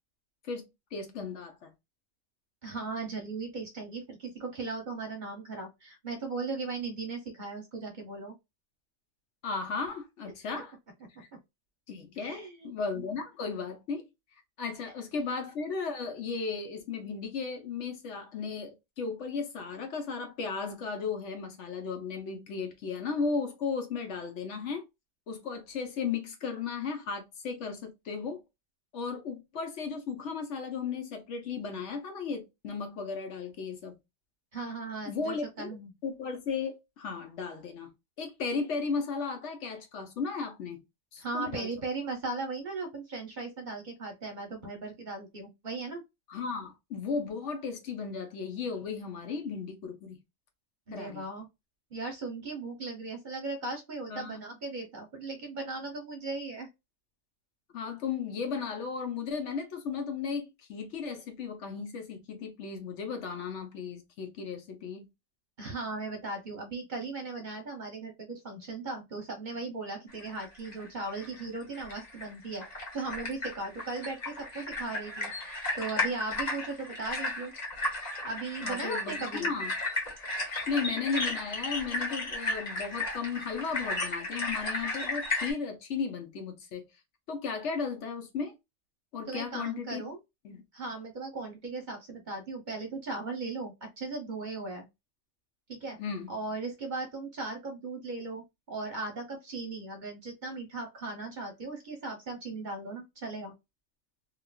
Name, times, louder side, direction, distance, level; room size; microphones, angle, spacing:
voice 1, 0.9-1.7 9.4-10.7 11.2-11.3 11.9-14.1 14.6-24.9 25.3-28.4 28.9-34.0 35.1-35.7 36.0-37.9 38.2-40.8 41.1-41.7 46.3-50.2 50.9-51.2 54.1-54.4 57.7-65.1 78.6-79.7 80.7-86.9 87.3-88.6 89.1-90.0 90.4-90.6 96.0-96.3, left 5 dB, 75° left, 1.0 m, -35 dB
voice 2, 2.6-8.3 12.2-13.0 14.8-14.9 34.5-35.9 41.2-46.0 50.9-51.5 51.9-56.7 65.6-72.7 72.9-75.3 75.8-77.5 78.2-79.5 89.3-90.2 90.7-94.9 95.7-96.0 96.3-103.5, right 3 dB, 45° right, 0.8 m, -37 dB
sound 1, 70.1-85.5, left 2 dB, 35° left, 1.0 m, -34 dB
3.0 x 2.4 x 2.2 m
omnidirectional pair, 1.2 m